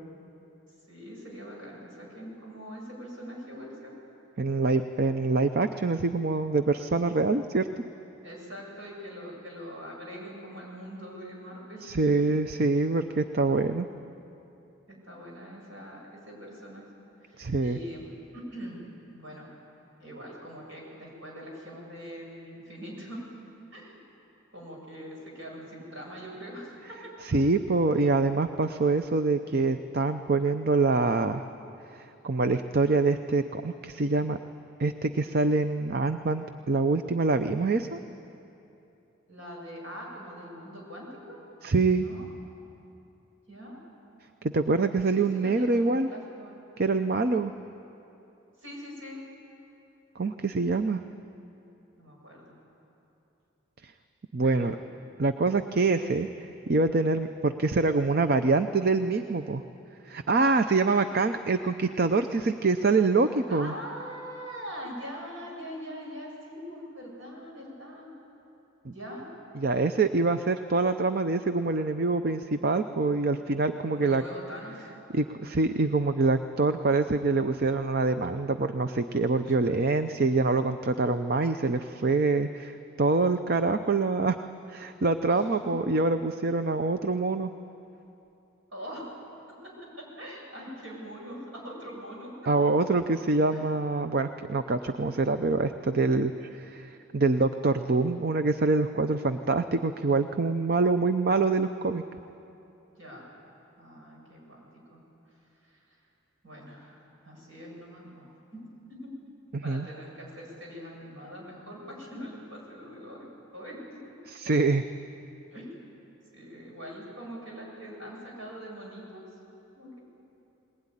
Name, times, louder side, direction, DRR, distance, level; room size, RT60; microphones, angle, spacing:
voice 1, 0.9-3.9 8.2-12.2 14.9-16.8 17.2-18.0 18.3-18.8 19.1-19.5 20.0-23.2 23.7-24.0 24.5-27.1 39.3-41.4 41.9-42.3 43.5-43.8 45.2-46.6 48.6-49.3 52.0-52.5 54.4-54.7 63.5-68.1 68.9-69.3 73.9-74.9 79.5-79.6 85.3-85.6 88.7-89.2 89.6-92.3 93.5-93.7 103.0-103.3 103.8-105.0 105.6-106.0 106.4-107.0 107.2-108.3 108.5-108.7 109.0-109.1 109.6-113.8 115.5-115.7 116.3-119.3 119.7-120.0, equal, 65° right, -2 dB, 7.6 m, -42 dB
voice 2, 4.4-7.7 11.8-13.9 17.4-17.8 27.2-31.4 31.9-34.4 34.8-38.0 41.6-42.0 44.4-46.1 46.8-47.5 50.2-51.0 53.8-53.9 54.3-54.8 55.2-56.3 56.7-59.6 60.0-63.7 68.9-69.0 69.5-74.2 75.1-84.4 84.7-87.5 92.5-102.0 109.5-109.9 114.3-114.8, right 3 dB, 45° right, 9 dB, 0.6 m, -25 dB
20.5 x 20.0 x 9.9 m, 2.9 s
head